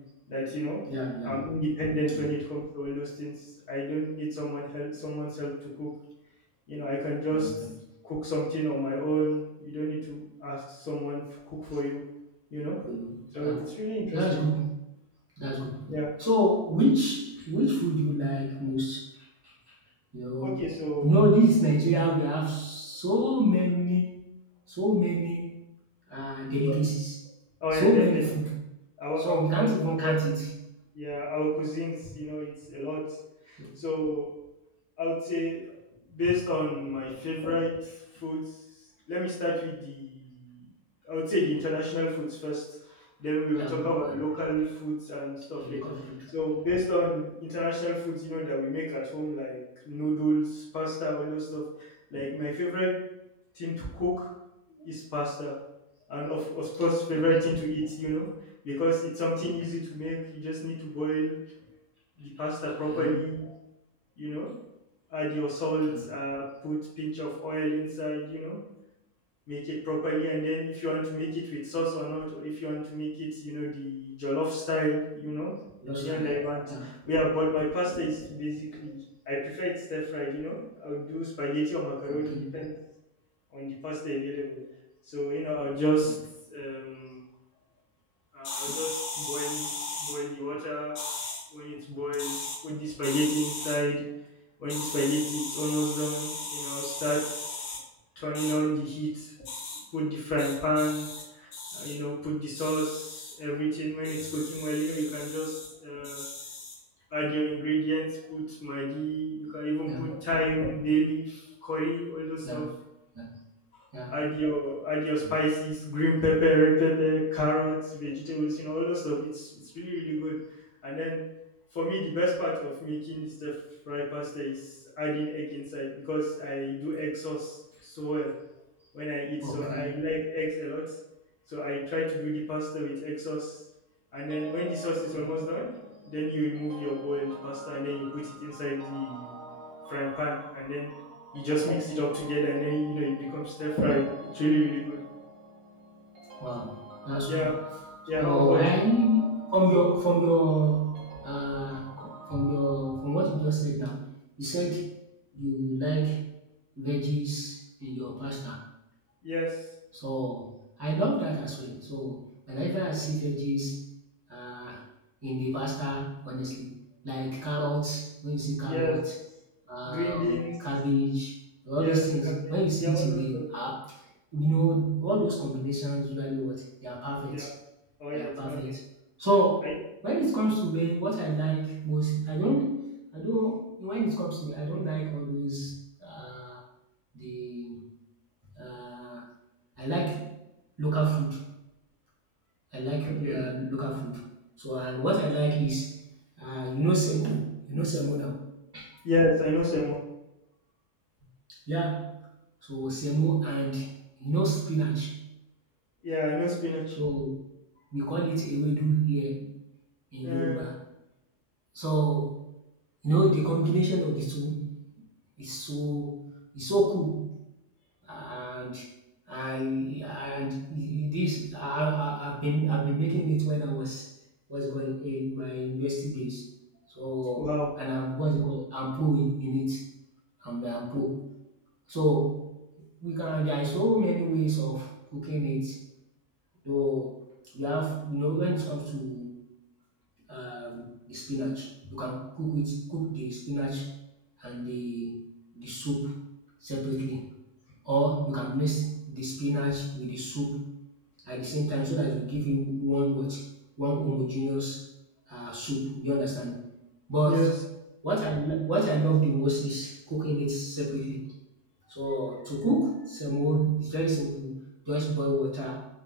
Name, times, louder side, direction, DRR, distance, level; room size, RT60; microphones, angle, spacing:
voice 1, 0.3-0.8 1.2-5.5 5.8-5.9 6.7-7.6 8.0-12.0 12.5-12.7 13.3-14.4 15.9-16.1 20.4-21.1 26.7-26.8 27.6-28.2 29.0-29.7 30.0-30.2 30.9-33.2 33.4-34.3 35.0-35.7 36.1-38.6 39.1-40.6 41.0-49.6 49.8-52.9 53.5-54.3 54.7-55.6 56.1-58.3 58.6-61.4 62.2-63.5 64.2-64.5 65.1-68.6 69.5-75.5 76.0-82.7 83.5-84.6 85.0-86.1 86.5-87.2 88.3-89.7 90.0-91.0 91.5-94.0 94.6-97.6 98.2-99.3 99.9-101.1 101.3-106.2 107.1-112.7 114.1-120.4 120.8-121.2 121.7-123.5 123.9-128.3 128.9-131.0 131.5-133.6 134.1-135.6 136.0-139.5 139.9-140.9 141.3-144.0 144.3-145.0 147.3-147.5 148.1-148.6 155.3-155.4 159.2-159.7 168.6-169.0 169.8-170.5 171.7-172.3 172.8-173.4 177.3-177.5 178.0-178.7 179.2-179.8 193.0-193.4 199.0-200.0 206.0-207.0 210.2-210.7 227.3-227.7 257.2-257.5, equal, 85° left, -8 dB, 1.2 m, -30 dB
voice 2, 0.9-1.4 7.3-7.5 12.9-13.6 14.1-14.8 15.4-15.8 16.2-19.1 19.4-19.7 20.1-20.6 21.0-24.2 24.7-25.6 26.1-27.3 27.7-28.6 29.2-30.5 33.6-33.7 43.5-43.9 45.6-46.3 59.4-59.5 62.9-63.1 65.9-66.0 75.8-76.3 76.7-76.9 82.1-82.5 109.9-110.1 112.4-112.7 113.1-113.3 113.9-114.2 129.4-130.0 146.4-146.8 147.0-147.5 148.2-154.0 154.4-154.9 155.4-156.2 156.8-158.6 159.9-160.5 160.8-163.8 164.3-164.8 165.2-166.7 167.0-169.1 169.7-171.4 171.6-174.0 174.3-177.6 178.1-178.8 179.2-179.7 180.0-186.6 187.1-187.8 188.6-189.3 189.8-190.3 190.8-191.4 192.7-194.2 194.6-196.0 196.4-198.5 198.7-198.9 201.5-202.2 202.7-203.9 204.2-205.3 207.0-207.3 207.9-209.5 210.1-210.8 211.7-212.4 213.0-214.8 215.4-217.3 218.0-218.9 219.3-224.1 224.5-226.5 226.9-227.5 227.8-229.9 230.4-231.2 231.9-232.6 233.0-235.8 236.6-237.1 237.5-239.4 240.3-243.9 244.4-245.2 245.5-246.2 246.6-247.3 247.8-250.8 251.2-253.5 253.8-254.9 255.3-256.7 257.1-257.6 258.0-261.2 261.9-265.9, right 1 dB, 25° right, -5 dB, 0.6 m, -28 dB
sound 1, 88.4-90.2 91.0-91.4 92.1-92.6 93.0-93.8 94.7-97.8 98.3-98.5 99.5-99.8 100.4-101.2 101.5-101.9 102.6-103.3 104.0-105.7 106.0-106.8, left 3 dB, 70° left, 0.9 m, -37 dB
Happy Organ Bell Loop, 134.3-153.5, right 2 dB, 80° right, 1.0 m, -46 dB
3.8 x 2.1 x 2.3 m, 0.89 s
omnidirectional pair, 1.4 m